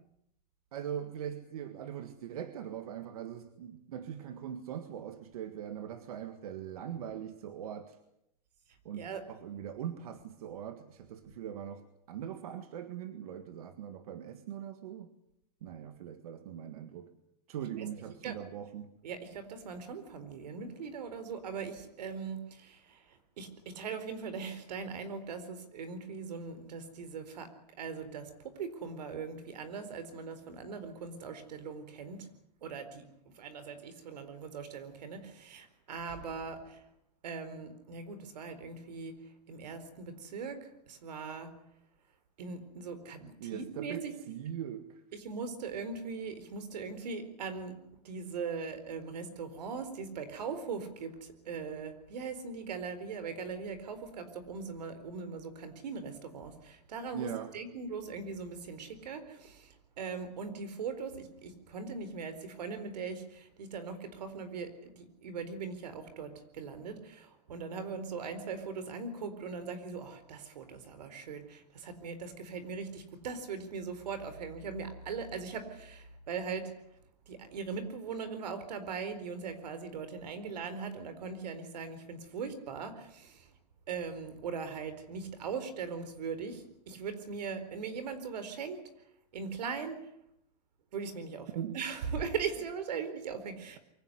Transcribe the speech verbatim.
Also vielleicht die Antwort ist direkter darauf einfach. Also es, natürlich kann Kunst sonst wo ausgestellt werden, aber das war einfach der langweiligste Ort und ja. auch irgendwie der unpassendste Ort. Ich habe das Gefühl, da waren noch andere Veranstaltungen. Leute saßen da noch beim Essen oder so. Naja, vielleicht war das nur mein Eindruck. Entschuldigung, ich, ich habe es unterbrochen. Ja, ich glaube, das waren schon Familienmitglieder oder so, aber ich... Ähm, Ich, ich teile auf jeden Fall deinen Eindruck, dass es irgendwie so ein, dass diese, also das Publikum war irgendwie anders, als man das von anderen Kunstausstellungen kennt. Oder die, anders als ich es von anderen Kunstausstellungen kenne. Aber, ähm, ja gut, es war halt irgendwie im ersten Bezirk. Es war in so kantinenmäßig. Ich musste irgendwie, ich musste irgendwie an diese ähm, Restaurants, die es bei Kaufhof gibt, äh, wie heißen die? Galeria. Bei Galeria Kaufhof gab es doch oben immer, oben immer so Kantinenrestaurants. Daran musste ja. ich denken, bloß irgendwie so ein bisschen schicker. Ähm, und die Fotos, ich, ich konnte nicht mehr, als die Freundin, mit der ich, die ich dann noch getroffen habe, wir, die, über die bin ich ja auch dort gelandet. Und dann haben wir uns so ein, zwei Fotos angeguckt und dann sage ich so, oh, das Foto ist aber schön. Das hat mir, das gefällt mir richtig gut. Das würde ich mir sofort aufhängen. Ich habe mir alle, also ich habe, weil halt Die, ihre Mitbewohnerin war auch dabei, die uns ja quasi dorthin eingeladen hat und da konnte ich ja nicht sagen, ich finde es furchtbar ähm, oder halt nicht ausstellungswürdig. Ich würde es mir, wenn mir jemand sowas schenkt, in klein, würde ich es mir nicht aufhängen. würde ich es mir wahrscheinlich nicht aufhängen.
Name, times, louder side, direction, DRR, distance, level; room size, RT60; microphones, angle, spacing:
voice 1, 0.7-8.0 8.9-15.1 15.6-17.1 17.5-18.9 43.4-45.0 57.1-57.5 91.6-91.8, right 9 dB, 60° right, 8 dB, 1.8 m, -41 dB
voice 2, 19.0-32.3 32.6-36.8 37.2-39.2 39.5-41.5 42.4-44.1 45.1-47.8 48.0-76.7 77.3-83.5 83.9-88.8 89.3-90.1 90.9-91.5 91.7-93.8, right 5 dB, 85° right, 12 dB, 4.4 m, -40 dB
23.5 x 17.0 x 9.8 m, 0.79 s
supercardioid pair, 175°, 21 cm